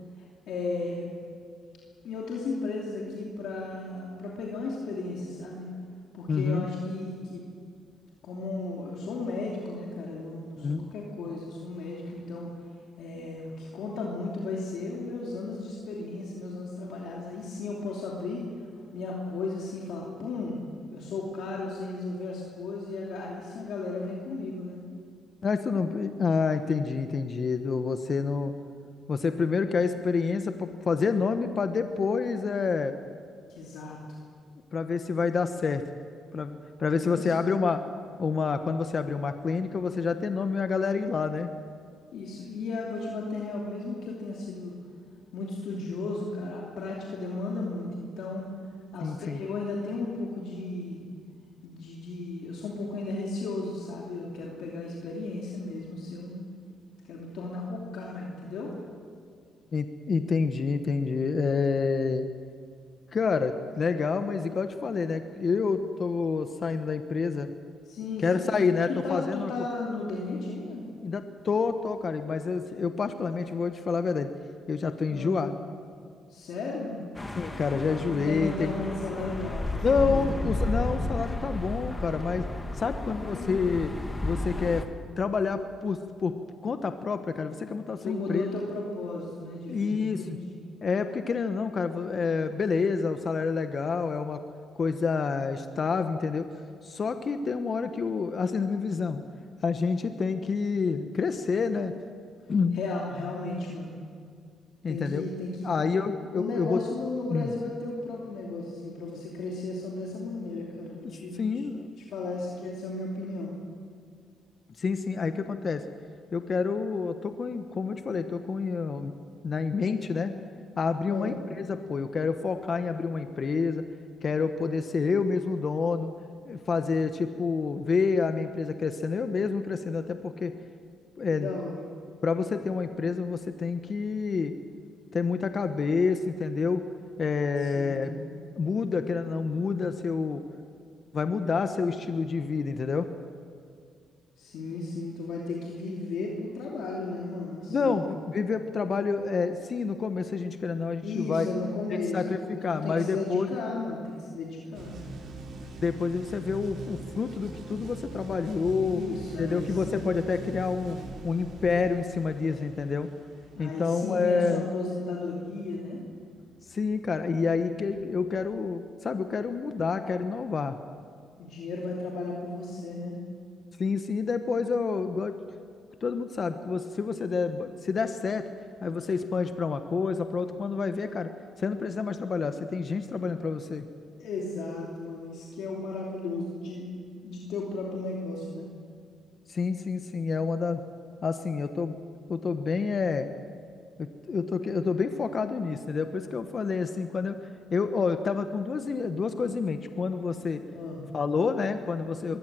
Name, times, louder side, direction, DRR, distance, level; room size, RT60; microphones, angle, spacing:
voice 1, 0.2-1.1 2.0-5.7 6.1-7.4 8.2-12.5 13.0-18.5 18.9-20.6 20.9-24.8 33.5-34.2 36.9-37.5 42.1-44.7 45.3-48.5 48.9-51.0 51.6-56.4 57.0-58.7 67.9-68.5 68.9-70.9 75.1-75.4 76.3-77.1 78.1-80.4 83.2-83.6 88.0-90.5 102.7-103.9 104.9-105.7 106.3-111.4 112.1-113.5 121.1-121.4 131.3-131.8 137.6-138.2 144.4-148.0 151.0-154.9 158.9-160.1 163.6-166.0 171.4-173.2 184.2-186.9 187.2-188.7 200.7-201.0, left 3 dB, 75° left, -2 dB, 2.9 m, -35 dB
voice 2, 6.3-6.7 10.6-10.9 25.4-28.5 29.1-32.9 34.7-35.8 36.3-37.8 38.2-41.5 49.0-49.4 59.7-62.3 63.1-67.5 68.2-69.5 71.0-74.3 74.7-75.5 77.4-78.8 79.8-82.5 82.7-83.9 84.2-84.8 85.2-86.4 86.6-88.4 89.7-90.3 90.8-94.4 94.8-96.5 96.8-99.2 99.6-101.9 102.5-102.8 104.8-105.2 105.6-106.8 107.3-107.5 111.0-111.9 114.8-115.8 116.3-119.1 119.4-120.3 120.8-123.8 124.2-126.1 126.4-130.5 131.2-131.5 132.2-134.6 135.1-136.8 137.2-138.1 138.5-140.4 141.1-143.1 147.7-151.5 151.9-153.5 155.8-159.0 159.4-161.0 161.2-163.1 163.6-164.7 166.7-170.8 173.8-175.4 176.0-178.5 178.8-181.3 181.6-183.8 189.5-190.8 191.2-192.0 192.3-193.3 194.0-197.4 197.7-200.6 201.1-202.4, left 5 dB, 45° left, 8 dB, 1.1 m, -28 dB
sound 1, 77.1-84.8, left 2 dB, 20° left, 1.7 m, -33 dB
sound 2, 154.7-168.5, right 2 dB, 70° right, 4.2 m, -43 dB
22.0 x 17.0 x 7.7 m, 2.1 s
cardioid pair, 90°, 0 cm